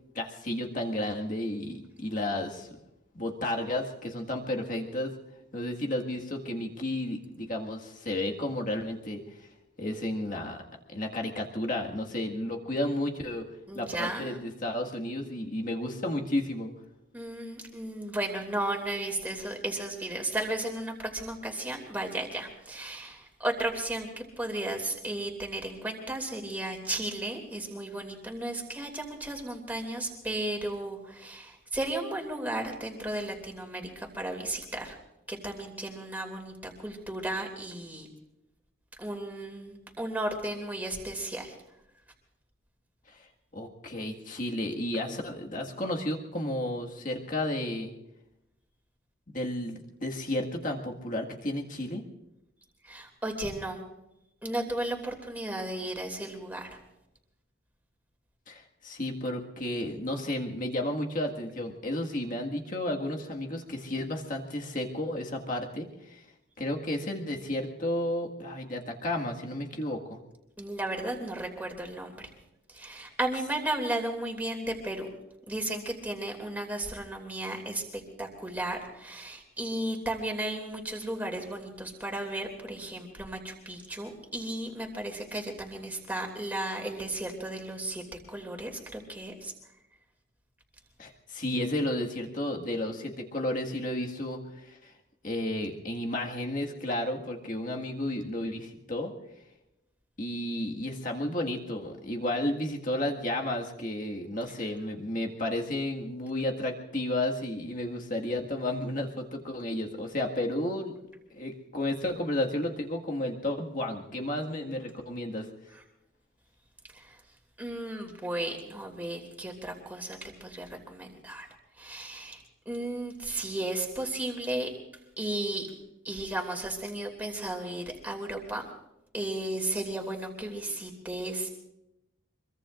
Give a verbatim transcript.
castillo tan grande y, y las botargas que son tan perfectas. No sé si lo has visto que Mickey, digamos, se ve como realmente es en la, en la caricatura. No sé, lo cuidan mucho la parte de, Ya. de Estados Unidos y, y me gusta muchísimo. Mm, mm, bueno, no, no he visto eso- esos videos. Tal vez en una próxima ocasión vaya ya. Otra opción que podrías eh, tener en cuenta sería Chile. Es muy bonito. No es que haya muchas montañas, pero sería un buen lugar dentro de Latinoamérica para visitar, que también tiene una bonita cultura y un, un orden muy especial. Ok, Chile. ¿Y has, has conocido como cerca de, del desierto tan popular que tiene Chile? Oye, no, no tuve la oportunidad de ir a ese lugar. Sí, porque, no sé, me llama mucho la atención. Eso sí, me han dicho algunos amigos que sí es bastante seco esa parte. Creo que es el desierto, ay, de Atacama, si no me equivoco. La verdad no recuerdo el nombre. A mí me han hablado muy bien de Perú. Dicen que tiene una gastronomía espectacular y también hay muchos lugares bonitos para ver, por ejemplo, Machu Picchu y me parece que allá también está la, el desierto de los siete colores, creo que es. Sí, ese de los desiertos de los siete colores sí lo he visto eh, en imágenes, claro, porque un amigo vi- lo visitó y, y está muy bonito. Igual visitó las llamas que, no sé, me, me parecen muy atractivas y, y me gustaría tomarme una foto con ellas. O sea, Perú, eh, con esta conversación lo tengo como el top one. ¿Qué más me, me recomiendas? Mm, bueno, a ver, ¿qué otra cosa te podría recomendar? Mm, si es posible y, y digamos has tenido pensado ir a Europa, eh, sería bueno que visites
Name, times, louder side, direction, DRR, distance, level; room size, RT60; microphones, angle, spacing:
voice 1, 0.2-2.7 3.2-5.1 5.5-9.5 9.8-10.6 10.9-13.5 13.8-16.7 43.1-43.3 43.5-47.9 49.3-52.0 58.5-66.2 66.6-70.2 91.0-94.9 95.2-99.1 100.2-110.9 111.3-115.5, left 1 dB, 40° left, 1 dB, 1.8 m, -32 dB
voice 2, 13.7-14.4 17.1-35.0 35.3-38.1 39.0-41.5 52.8-53.8 54.4-56.8 70.6-72.2 72.7-75.1 75.5-88.0 88.3-89.5 116.9-117.2 117.6-121.5 121.8-122.4 122.7-124.7 125.2-125.7 126.0-128.6 129.1-131.5, right 1 dB, 10° right, 2 dB, 2.5 m, -34 dB
24.5 x 23.0 x 2.5 m, 0.89 s
head